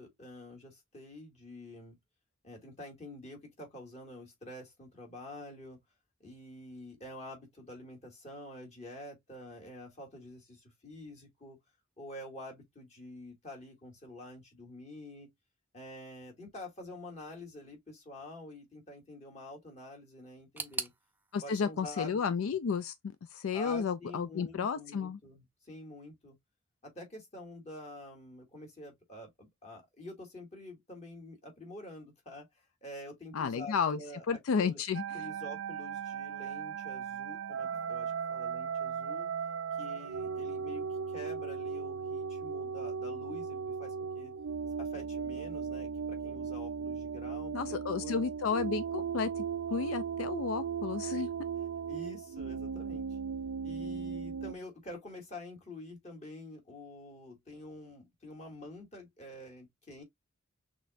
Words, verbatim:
Hã, já citei de, eh, tentar entender o que que tá causando o estresse no trabalho, e é o hábito da alimentação, é a dieta, é a falta de exercício físico, ou é o hábito de estar ali com o celular antes de dormir. Eh, tentar fazer uma análise ali pessoal e tentar entender uma autoanálise, né, entender Você quais já são os aconselhou hábitos. amigos Ah, seus, algu sim, alguém muito, próximo? muito. Sim, muito. Até a questão da eu comecei a a a e eu tô sempre também me aprimorando, tá. Eh, eu tento Ah, usar legal, isso é aquela aquele importante. aqueles óculos de lente azul, como é que eu acho que fala lente azul, que ele meio que quebra ali o ritmo da da luz, ele faz com que afete menos, né, que pra quem usa óculos de grau, Nossa, o seu protetor. ritual é bem completo, inclui até o óculos. Isso, exatamente. E também eu quero começar a incluir também o tem um tem uma manta, eh, quen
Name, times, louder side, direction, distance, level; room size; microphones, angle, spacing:
voice 1, 0.0-2.0 2.4-5.8 6.2-11.6 12.0-15.3 15.7-20.9 21.4-22.2 23.5-26.4 26.8-32.5 32.8-34.8 35.1-39.3 39.7-44.3 44.8-48.2 51.9-53.1 53.6-60.0, left 1 dB, 35° left, 2.4 m, -47 dB
sound 1, 20.6-23.4 23.7-24.5 24.8-24.9 25.7-25.8, right 4 dB, 10° right, 0.5 m, -44 dB
voice 2, 21.3-22.9 23.3-25.2 33.3-34.0 34.3-35.0 47.5-51.3, left 6 dB, 75° left, 0.4 m, -32 dB
sound 2, 34.9-54.6, right 6 dB, 70° right, 0.4 m, -37 dB
6.2 x 3.2 x 2.5 m
head